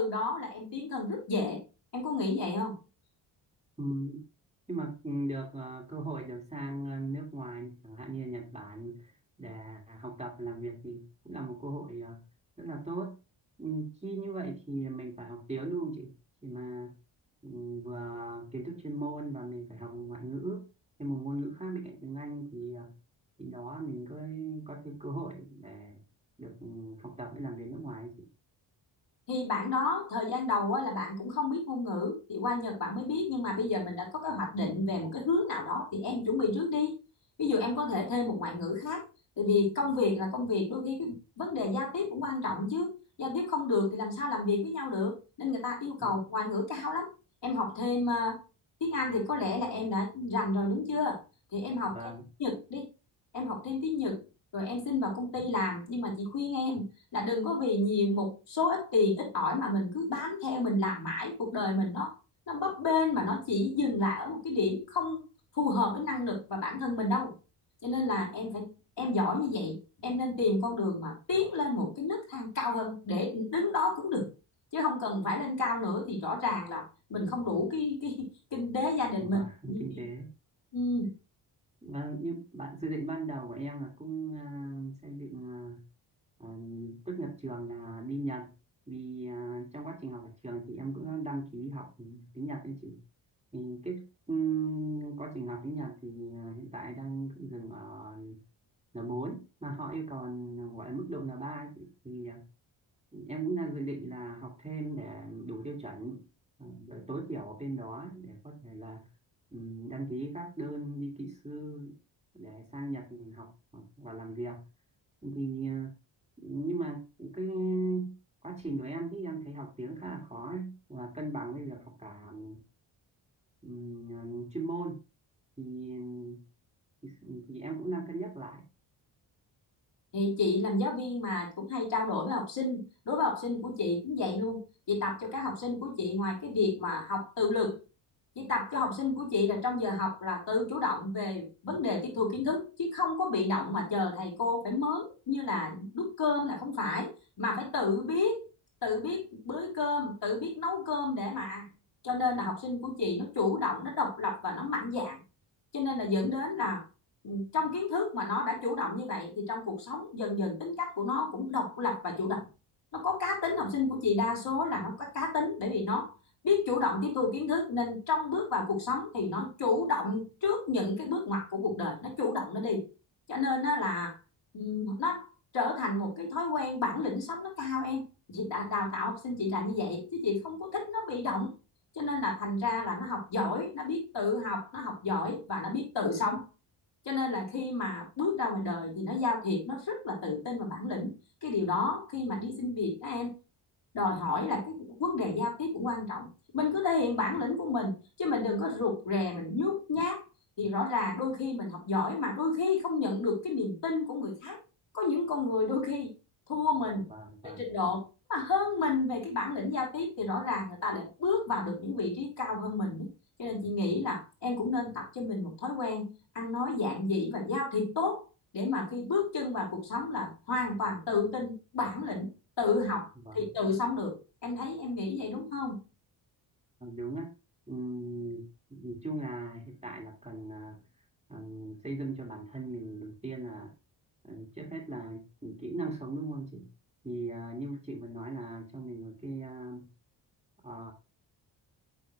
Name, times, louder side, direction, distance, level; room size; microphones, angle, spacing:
voice 1, 0.0-1.6 1.9-2.7 29.3-36.9 37.4-39.0 39.4-42.9 43.2-47.1 47.4-48.4 48.8-51.2 51.5-52.0 52.4-52.8 53.3-54.2 54.5-56.9 57.1-62.1 62.5-65.2 65.5-67.3 67.8-74.3 74.7-80.0 80.7-81.1 130.1-137.8 138.4-147.1 147.4-148.4 148.8-151.7 152.0-155.2 155.7-156.8 157.2-162.5 162.9-166.1 166.4-172.8 173.3-174.2 174.5-175.3 175.5-181.5 182.0-186.4 187.1-191.1 191.4-193.3 193.9-196.3 196.5-200.2 200.6-204.6 204.9-206.1 206.5-207.1 207.4-208.0 208.3-213.1 213.4-218.2 218.5-222.3 222.6-225.8, left 3 dB, 65° left, 3.8 m, -31 dB
voice 2, 3.8-4.3 4.7-9.1 9.4-12.2 12.6-13.2 13.6-16.1 16.4-16.9 17.4-20.7 21.0-23.0 23.4-26.0 26.4-28.3 46.0-46.1 51.9-52.3 79.2-80.3 81.8-85.9 86.4-88.5 88.9-93.0 93.5-98.4 98.9-102.5 103.1-106.2 106.6-109.1 109.5-112.0 112.3-114.7 115.2-115.9 116.4-118.2 118.4-122.6 123.6-125.0 125.6-126.4 127.0-128.6 207.1-207.6 223.2-223.4 226.8-227.3 227.7-230.8 231.3-233.7 234.2-236.7 237.0-239.9 240.6-240.9, right 2 dB, 15° right, 1.8 m, -38 dB
8.4 x 4.3 x 3.2 m
cardioid pair, 65°, 48 cm